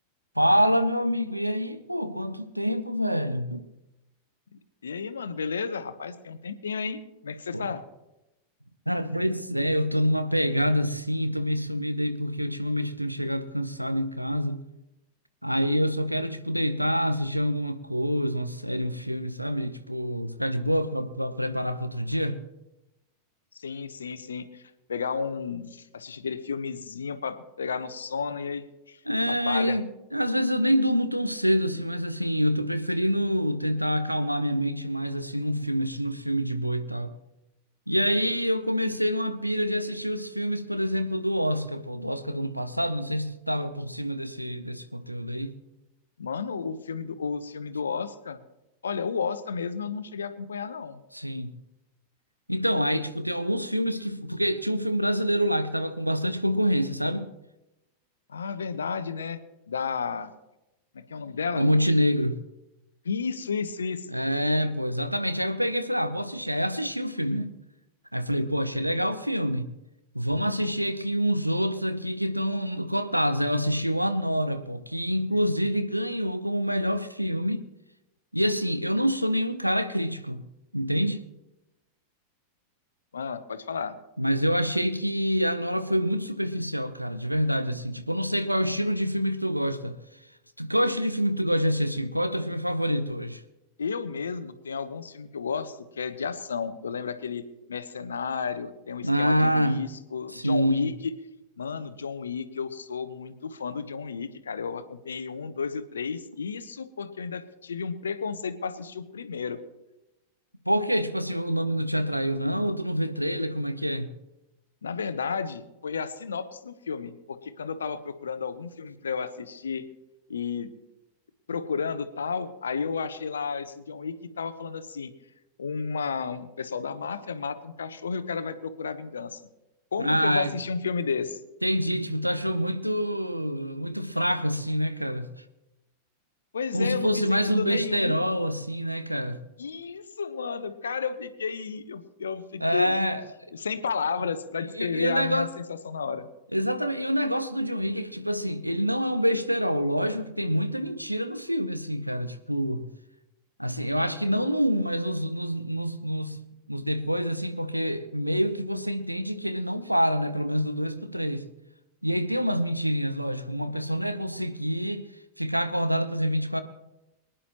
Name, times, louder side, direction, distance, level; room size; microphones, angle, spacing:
voice 1, 0.4-3.6 7.5-7.7 8.9-14.6 15.4-22.4 29.1-37.1 37.9-45.6 51.1-51.6 52.5-57.3 61.5-62.4 64.1-67.5 68.1-69.7 70.1-77.6 78.3-80.4 80.7-81.2 84.2-90.0 90.6-93.4 99.0-99.8 100.3-100.9 110.7-114.1 130.0-130.5 131.6-135.3 136.7-139.4 142.6-143.2 144.7-145.5 146.5-152.9 153.6-161.5 162.0-165.1 165.4-166.6, equal, 90° right, 0.8 m, -26 dB
voice 2, 4.8-7.8 23.5-24.6 24.9-29.0 29.3-29.8 46.2-48.4 48.8-51.0 58.3-59.4 59.7-60.3 61.1-61.6 63.0-64.1 83.1-84.0 93.8-101.1 101.6-109.6 114.8-119.8 120.3-120.7 121.5-125.1 125.6-129.4 129.9-131.4 136.5-138.2 139.6-143.1 143.5-146.3, left 5 dB, 70° left, 0.8 m, -32 dB
24.0 x 10.0 x 3.0 m
figure-of-eight pair, 90°, 0 cm